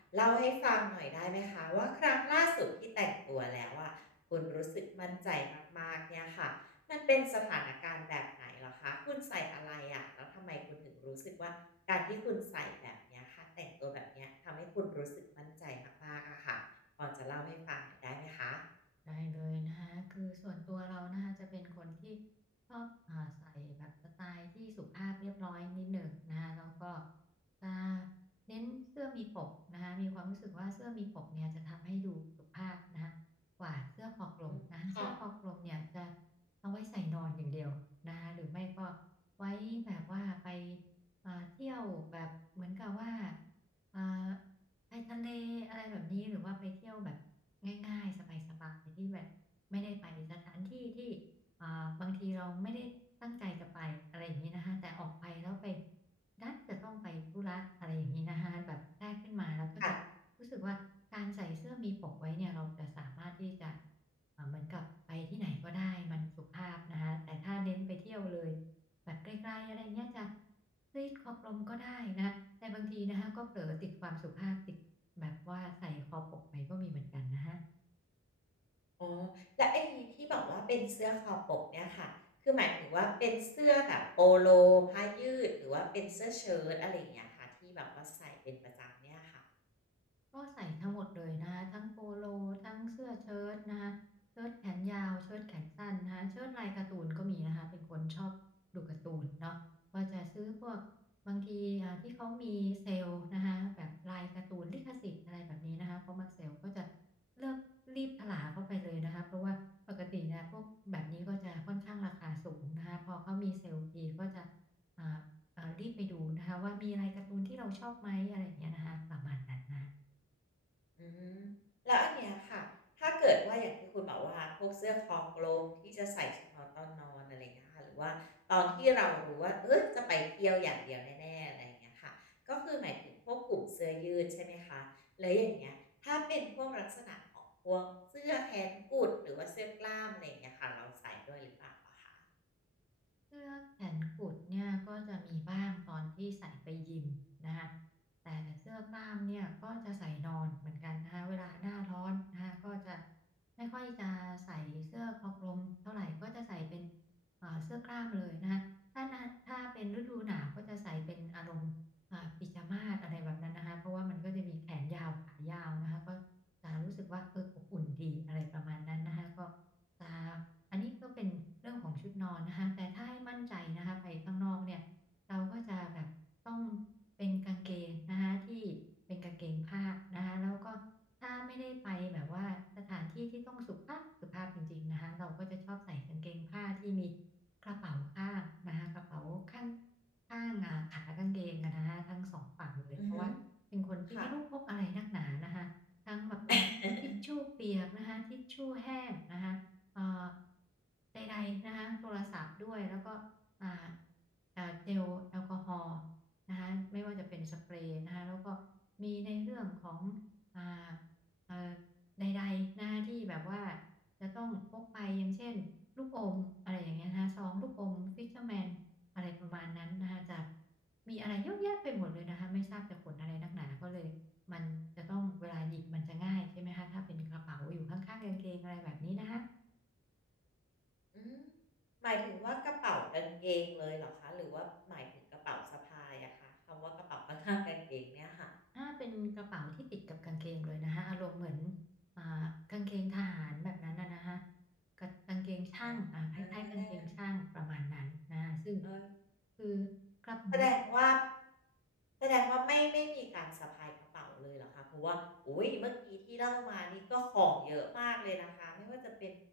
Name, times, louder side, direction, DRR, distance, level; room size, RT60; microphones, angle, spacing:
voice 1, 0.1-2.7 3.0-3.9 4.3-6.5 6.9-11.5 11.9-15.1 15.4-16.6 17.0-18.6 34.4-34.6 35.0-35.1 59.8-59.9 79.0-79.3 79.6-82.1 82.5-89.3 121.0-121.5 121.9-122.7 123.0-132.1 132.5-134.8 135.2-135.7 136.0-137.2 137.6-137.9 138.1-141.7 193.0-193.3 194.2-194.3 196.5-197.2 231.1-231.5 232.0-235.0 235.5-235.6 235.9-238.5 245.8-245.9 246.4-247.1 248.8-249.1 250.5-251.2 252.2-255.2 255.5-259.3, left 2 dB, 45° left, 4 dB, 0.6 m, -35 dB
voice 2, 19.1-22.2 22.7-23.9 24.2-27.0 27.6-28.1 28.5-31.1 31.3-32.2 32.5-33.1 33.6-36.1 36.6-37.7 38.0-38.9 39.4-40.8 41.2-42.3 42.6-43.4 43.9-44.4 44.9-47.1 47.6-49.3 49.7-51.2 51.6-52.9 53.2-55.8 56.4-60.0 60.4-60.8 61.1-63.8 64.4-64.8 65.1-68.6 69.1-70.3 70.9-72.3 72.6-74.6 75.2-76.2 76.5-77.6 90.3-93.9 94.4-98.3 98.7-99.6 99.9-100.8 101.2-106.8 107.4-107.6 107.9-109.6 109.9-114.5 115.0-115.2 115.6-119.9 143.3-147.7 148.2-153.0 153.6-156.8 157.4-158.6 158.9-161.7 162.1-162.3 162.5-166.2 166.6-167.5 167.7-169.5 170.0-170.4 170.7-174.8 175.3-176.1 176.4-176.8 177.2-178.7 179.1-180.8 181.2-182.6 182.9-184.1 184.3-187.1 187.6-189.8 190.3-193.3 193.7-195.7 196.1-196.6 197.2-199.6 199.9-200.3 201.1-203.2 203.6-203.9 204.6-206.0 206.5-208.6 209.0-210.1 210.5-211.0 211.5-211.8 212.2-213.8 214.2-215.6 216.0-218.8 219.1-220.5 221.1-224.1 224.5-229.4 238.7-239.7 240.2-241.7 242.2-244.4 245.0-248.8 249.6-249.9 250.3-250.7, left 1 dB, ahead, 0 dB, 0.5 m, -43 dB
6.5 x 2.2 x 2.7 m, 0.69 s
head